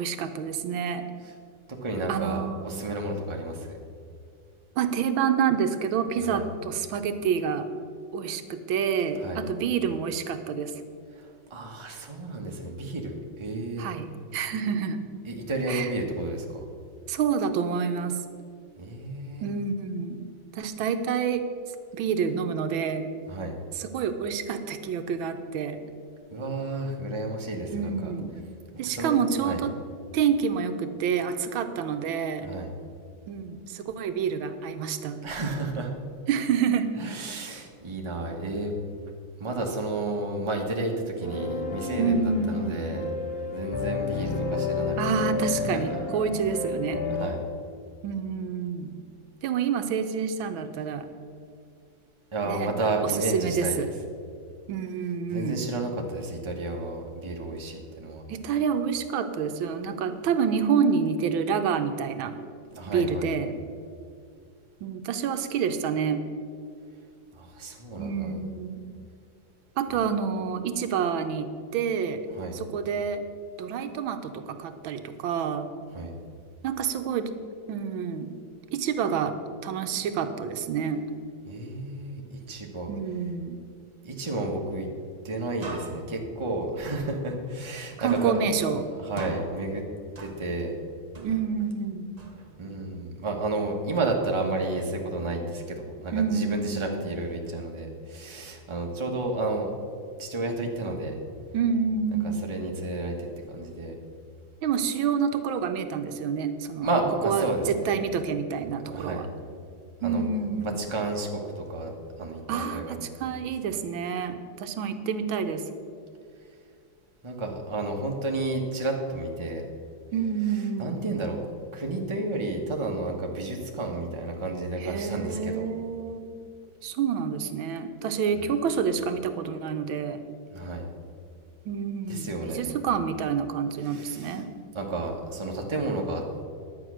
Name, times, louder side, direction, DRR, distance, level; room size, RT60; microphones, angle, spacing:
voice 1, 0.0-1.0 2.1-2.8 4.8-7.7 8.1-10.7 13.8-15.0 15.7-15.9 17.1-18.2 19.4-20.2 20.5-21.4 21.9-23.1 23.8-25.8 27.7-28.4 28.8-29.7 30.1-32.5 33.3-35.2 36.3-36.9 42.0-42.9 45.0-47.0 48.0-48.9 49.4-51.1 52.4-52.7 53.0-53.9 54.7-55.6 58.3-62.4 62.9-63.5 64.8-66.2 68.0-68.8 69.8-72.2 72.5-73.2 73.6-75.7 76.6-77.3 77.7-78.3 78.7-79.4 79.6-81.0 82.9-83.6 88.0-88.9 91.2-92.1 96.1-97.0 101.5-102.5 104.6-106.9 107.2-109.2 110.0-110.8 112.5-115.6 120.1-120.9 124.8-126.3 126.8-130.2 131.7-134.5, right 6 dB, 90° right, 8 dB, 1.6 m, -28 dB
voice 2, 1.8-3.8 6.3-6.4 9.2-9.4 11.1-13.9 15.2-16.6 18.8-19.5 23.3-23.6 26.3-28.1 28.8-29.1 29.4-29.6 32.4-32.7 35.2-35.9 37.0-38.8 39.4-43.1 43.5-46.0 47.1-47.4 52.3-53.9 55.3-58.2 62.7-63.5 67.3-68.4 72.4-72.6 75.9-76.1 81.5-82.9 84.0-84.9 85.2-88.3 89.0-89.8 90.2-90.7 92.6-99.7 100.2-101.2 102.2-104.0 106.8-107.9 108.7-109.3 110.0-110.3 110.5-111.9 112.2-112.9 117.2-119.7 120.8-121.4 121.7-125.7 128.4-128.6 130.5-130.8 132.1-132.7 133.8-134.4 134.7-136.4, right 2 dB, 20° right, 1 dB, 1.0 m, -31 dB
sound 1, 41.2-47.2, left 4 dB, 80° left, 2.6 m, -31 dB
sound 2, 85.6-87.8 88.1-90.8 91.1-92.8, right 2 dB, 35° right, 0.6 m, -42 dB
11.0 x 8.3 x 6.3 m, 2.3 s
omnidirectional pair, 2.1 m